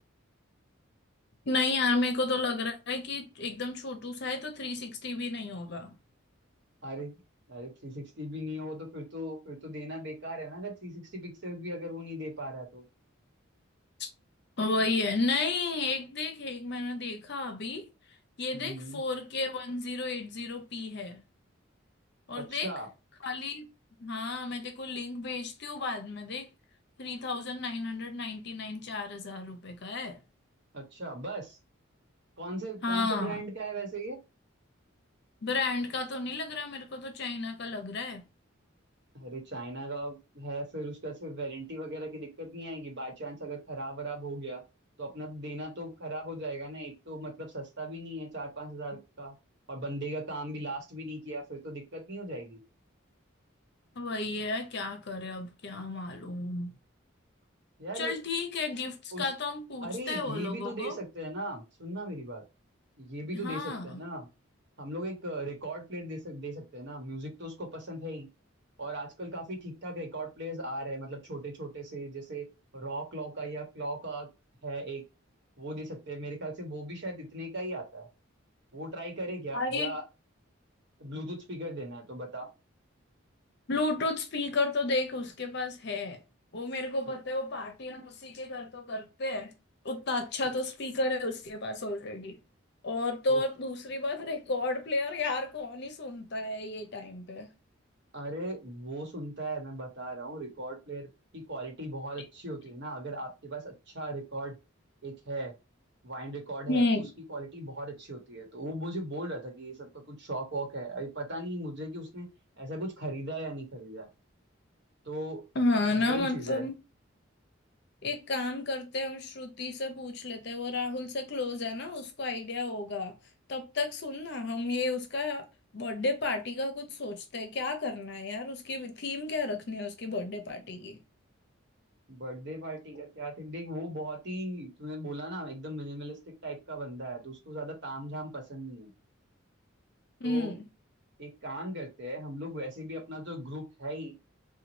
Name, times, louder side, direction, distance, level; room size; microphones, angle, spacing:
voice 1, 1.5-5.9 14.0-14.1 14.6-17.9 18.4-21.2 22.3-22.7 23.2-23.6 24.0-26.5 27.0-30.2 32.8-33.4 35.4-38.2 54.0-56.7 57.9-61.0 63.3-64.0 79.5-80.0 83.7-86.2 86.5-89.5 89.8-92.4 92.8-97.5 106.7-107.1 115.6-116.8 118.0-123.1 123.5-125.5 125.7-131.0 140.2-140.7, left 3 dB, 55° left, 0.7 m, -32 dB
voice 2, 6.8-7.2 7.5-12.8 18.5-19.0 22.3-22.9 30.7-31.6 32.4-34.2 39.1-44.6 45.0-49.3 49.7-52.6 57.8-58.1 59.1-59.3 59.8-62.4 63.0-64.3 64.8-68.3 68.8-72.4 72.7-74.3 74.6-75.0 75.6-78.1 78.7-80.0 81.0-82.5 87.1-87.2 93.3-93.4 98.1-104.5 105.0-105.5 106.0-107.0 107.3-112.3 112.6-114.1 115.0-115.4 116.1-116.6 132.1-138.9 140.2-140.5 141.2-144.2, right 1 dB, 60° right, 1.2 m, -38 dB
4.0 x 2.3 x 3.1 m
head